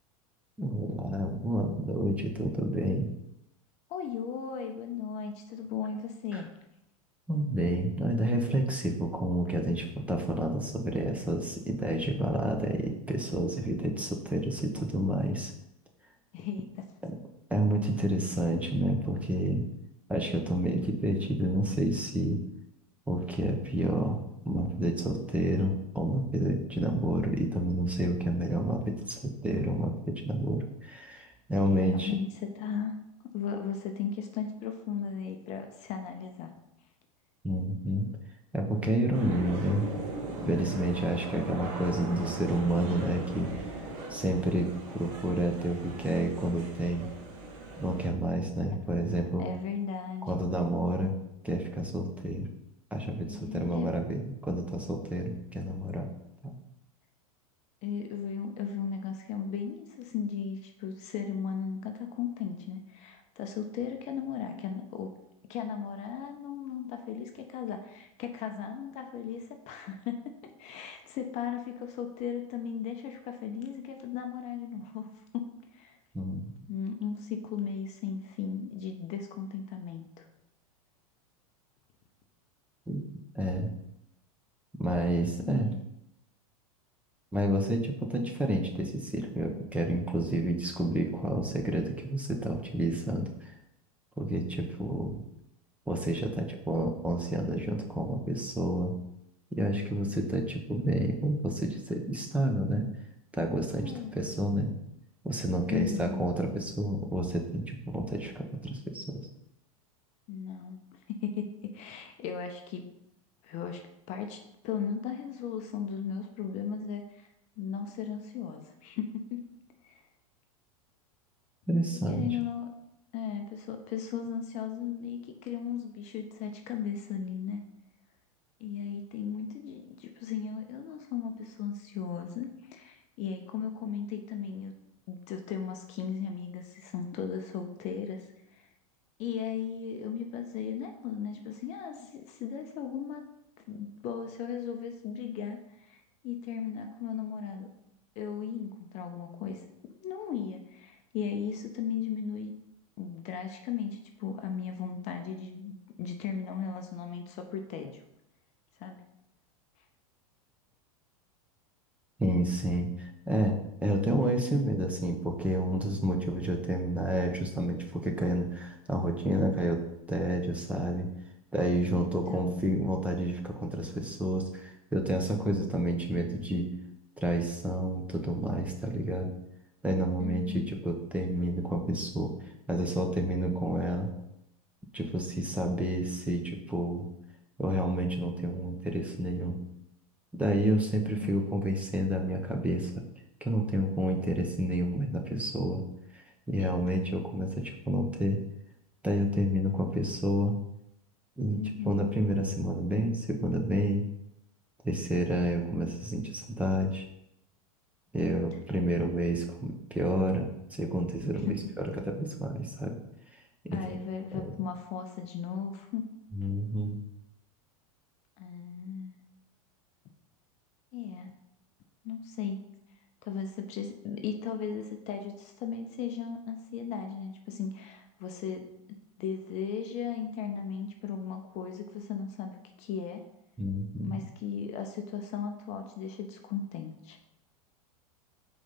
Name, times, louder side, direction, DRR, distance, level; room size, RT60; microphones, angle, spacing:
voice 1, 0.6-3.1 6.3-6.4 7.3-15.5 17.0-17.2 17.5-19.6 20.1-22.4 23.1-24.2 24.5-32.2 37.4-38.1 38.5-39.9 40.4-43.5 44.1-47.1 47.8-49.5 50.3-51.1 51.4-52.5 52.9-56.1 56.4-56.5 76.1-76.6 82.9-83.0 83.3-83.7 84.8-85.7 87.3-93.5 94.2-95.2 95.9-98.9 99.5-102.8 103.3-104.7 105.2-109.3 121.7-122.3 162.2-169.8 170.1-171.1 171.5-176.7 177.2-179.3 179.8-182.3 182.7-184.1 184.9-187.0 187.6-189.6 190.3-192.9 193.4-195.8 196.1-198.4 199.0-200.6 201.4-204.1 204.8-207.1 208.1-211.6 212.0-213.0 213.6-214.0 214.3-214.5 216.3-217.0 233.6-234.2, right 1 dB, 5° right, 2 dB, 0.9 m, -30 dB
voice 2, 3.9-6.5 16.3-16.8 31.6-33.0 33.3-36.5 49.0-50.4 53.3-53.9 57.8-65.1 65.5-75.5 75.7-76.0 76.7-80.3 85.4-85.8 103.8-104.2 105.7-106.3 110.3-112.8 113.4-117.3 117.6-119.4 119.8-120.0 122.1-122.7 123.1-127.6 128.6-134.7 135.1-138.7 139.2-143.2 143.7-147.7 148.2-149.6 150.0-152.5 153.0-158.0 158.8-159.0 171.8-172.7 180.2-180.7 191.2-191.5 196.6-196.8 201.6-202.0 208.2-208.4 209.0-209.1 211.5-211.6 213.7-216.1 218.4-219.1 220.9-221.3 222.0-222.6 223.2-228.6 229.2-233.2 234.0-237.2, left 7 dB, 40° left, 6 dB, 0.7 m, -36 dB
sound 1, 39.1-48.1, right 2 dB, 45° right, 1.5 m, -39 dB
5.1 x 3.9 x 5.5 m, 0.82 s
figure-of-eight pair, 90°, 19 cm